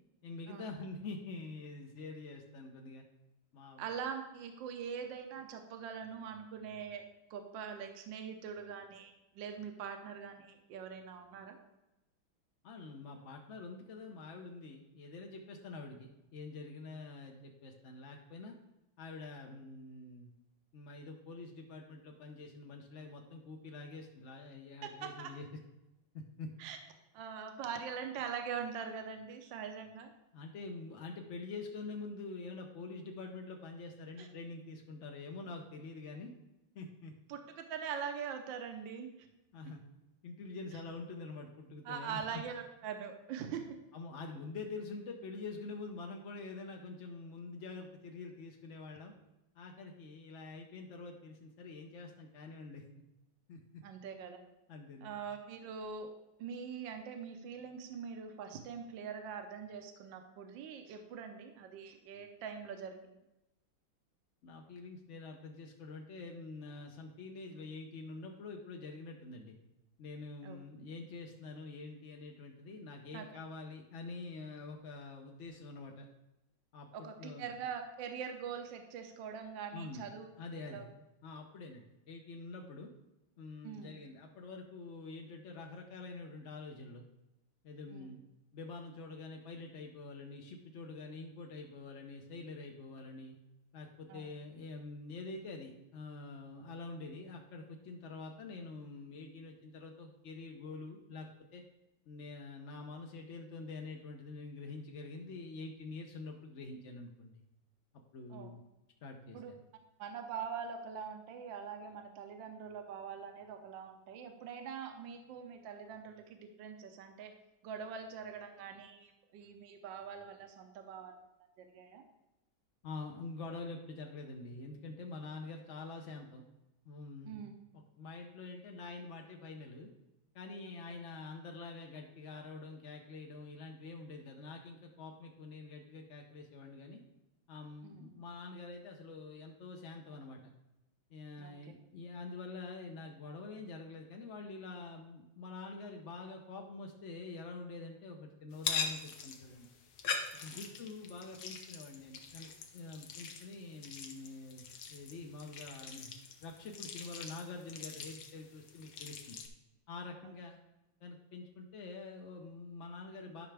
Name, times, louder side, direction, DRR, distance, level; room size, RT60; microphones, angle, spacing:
voice 1, 0.2-3.0 3.5-3.8 12.6-18.6 19.0-20.3 20.7-25.5 26.1-26.5 30.3-36.3 36.7-37.1 39.5-39.8 40.2-42.2 43.9-49.1 49.6-52.8 53.5-53.8 54.7-55.2 64.4-69.6 70.0-76.1 76.7-77.5 79.7-80.1 80.4-80.9 81.2-82.9 83.4-87.0 87.6-88.2 88.5-93.4 93.7-101.6 102.1-107.3 108.1-108.6 109.0-109.6 122.8-126.4 126.8-127.3 127.7-129.9 130.3-137.0 137.5-140.4 141.1-149.7 150.4-156.1 156.4-159.4 159.9-160.6 161.0-163.5, left 3 dB, 60° left, 1 dB, 0.7 m, -46 dB
voice 2, 3.8-7.0 7.3-11.6 25.0-25.3 26.6-26.8 27.1-30.1 34.2-34.3 37.3-39.1 41.8-43.6 53.8-54.4 55.0-56.1 56.4-63.1 70.4-70.6 73.1-73.2 76.9-80.3 80.7-80.9 83.6-83.9 87.9-88.1 94.1-94.3 108.3-108.5 109.3-109.5 110.0-117.3 117.6-121.1 121.6-122.0 127.2-127.5 137.8-138.1 141.4-141.6 150.5-150.6 160.2-160.3, right 7 dB, 75° right, 6 dB, 1.5 m, -43 dB
sound 1, 148.5-159.5, left 6 dB, 80° left, 1.6 m, -43 dB
11.0 x 5.7 x 3.3 m, 0.95 s
omnidirectional pair, 2.1 m